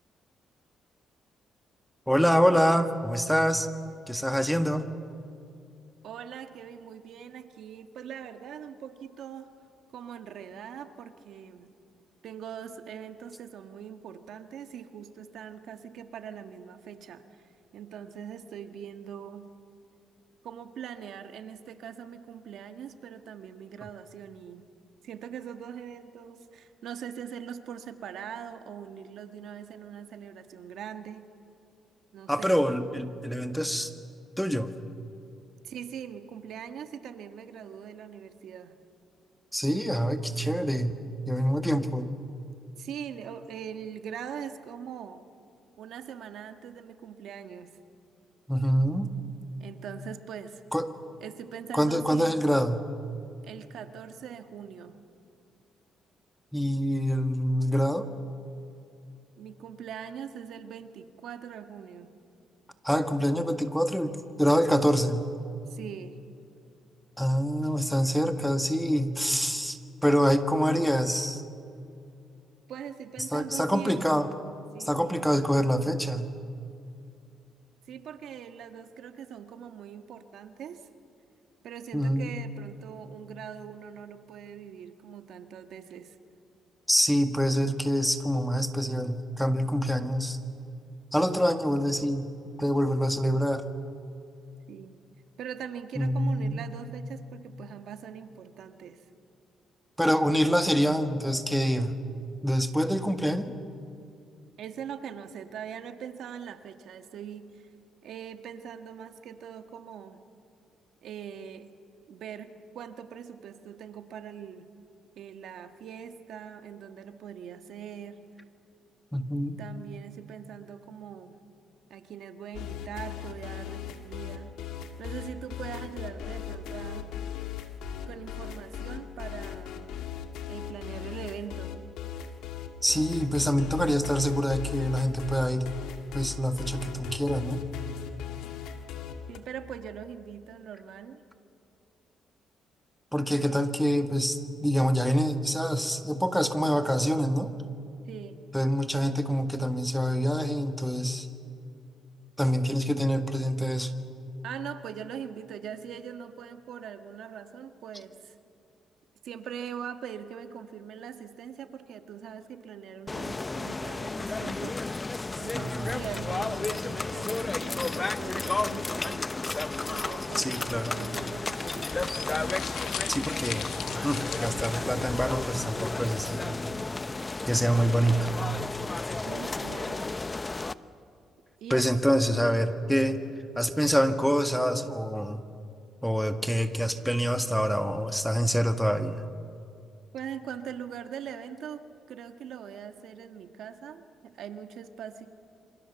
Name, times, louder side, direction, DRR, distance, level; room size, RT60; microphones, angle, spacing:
voice 1, 2.1-3.7 4.1-4.8 32.3-33.9 34.4-34.7 39.5-40.9 41.3-42.1 48.5-49.1 50.7-51.0 51.7-52.8 56.5-58.1 62.8-65.2 67.2-71.4 73.3-74.3 74.8-76.3 81.9-82.3 86.9-90.4 91.1-92.3 92.6-93.6 95.9-96.7 100.0-101.9 102.4-103.5 119.1-119.6 132.8-135.7 136.1-137.6 143.1-147.5 148.5-151.3 152.4-153.9 165.5-165.9 170.4-171.0 173.1-173.7 174.0-176.3 177.5-178.3 181.7-183.2 183.5-185.4 186.0-189.2, equal, ahead, 7 dB, 1.7 m, -26 dB
voice 2, 6.0-9.5 9.9-11.7 12.2-17.4 17.7-19.5 20.4-24.7 25.0-31.3 32.1-32.6 35.6-38.7 42.8-45.2 45.8-47.7 49.6-50.6 51.2-52.4 53.4-55.0 59.4-62.1 65.7-66.2 72.7-74.0 74.7-75.2 77.9-80.9 81.6-86.2 94.7-95.0 95.4-99.0 104.6-107.7 108.0-110.2 111.0-111.7 112.1-114.7 115.1-118.2 119.6-121.4 121.9-124.5 125.0-127.1 128.1-129.8 130.5-131.7 139.3-141.2 148.1-148.4 154.4-158.3 159.2-164.8 165.4-169.3 169.8-172.1 179.2-180.1 181.6-181.9 190.1-195.3, right 8 dB, 75° right, 7 dB, 1.5 m, -42 dB
sound 1, 122.5-139.4, left 8 dB, 90° left, 1.9 m, -38 dB
sound 2, 163.1-180.7, left 3 dB, 25° left, 0.8 m, -33 dB
sound 3, 171.1-175.1, left 8 dB, 70° left, 1.6 m, -39 dB
27.5 x 26.0 x 7.1 m, 2.5 s
cardioid pair, 90°, 0 cm